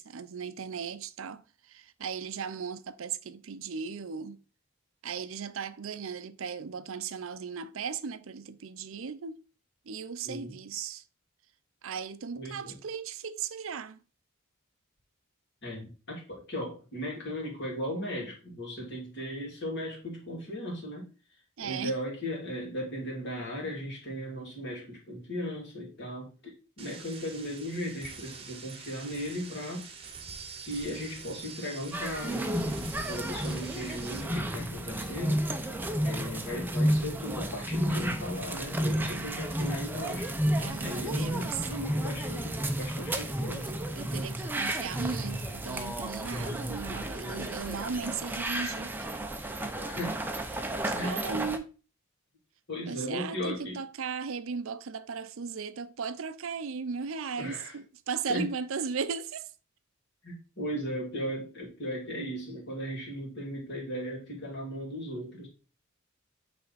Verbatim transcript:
na internet e tal. Aí ele já monta a peça que ele pediu. Aí ele já tá ganhando, ele pega, bota um adicionalzinho na peça, né, pra ele ter pedido, e o Hum, serviço. Aí ele tem um bocado de beleza. cliente fixo já. É, aqui, aqui, ó, mecânico é igual médico. Você tem que ter seu médico de confiança, né? O É, ideal é que, é, dependendo da área, a gente tenha nosso médico de confiança e tal. Mecânico é do mesmo jeito, a gente precisa confiar nele para que a gente possa entregar um carro. Agora, pessoal, me corrija mais o que está acontecendo. É, vai, vai ser toda a parte que você falar, né? Eu não sei se eu já ouvi. É isso? Deus. Eu achei que tinha bastante coisa. Eu teria que confiar muito pra fazer um carro. Porque normalmente se dirige. Hum, Pois é, Você, o ah, tem pior que aqui. tocar a rebimboca da parafuseta. Pode trocar aí, mil reais. Parcela em quantas vezes? Pois é, o pior, é, o pior é que é isso, né? Quando a gente não tem muita ideia, fica na mão dos outros.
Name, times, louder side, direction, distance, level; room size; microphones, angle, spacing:
voice 1, 0.0-4.4 5.0-9.4 9.9-11.0 11.8-14.0 21.6-21.9 38.9-39.5 40.6-41.7 44.0-49.1 50.5-51.7 52.9-59.5, right 6 dB, 70° right, 0.5 m, -37 dB
voice 2, 12.3-12.8 15.6-21.1 21.6-29.9 30.6-32.5 33.0-35.4 36.0-40.3 40.8-42.5 42.8-43.7 47.2-47.6 49.8-50.2 50.9-51.4 52.7-53.8 57.4-57.8 58.3-58.4 60.2-65.5, equal, 55° left, 2.7 m, -37 dB
sound 1, 26.8-34.2, right 5 dB, 25° right, 1.1 m, -45 dB
sound 2, 31.9-51.6, right 1 dB, 10° right, 0.6 m, -32 dB
8.5 x 3.4 x 4.1 m
head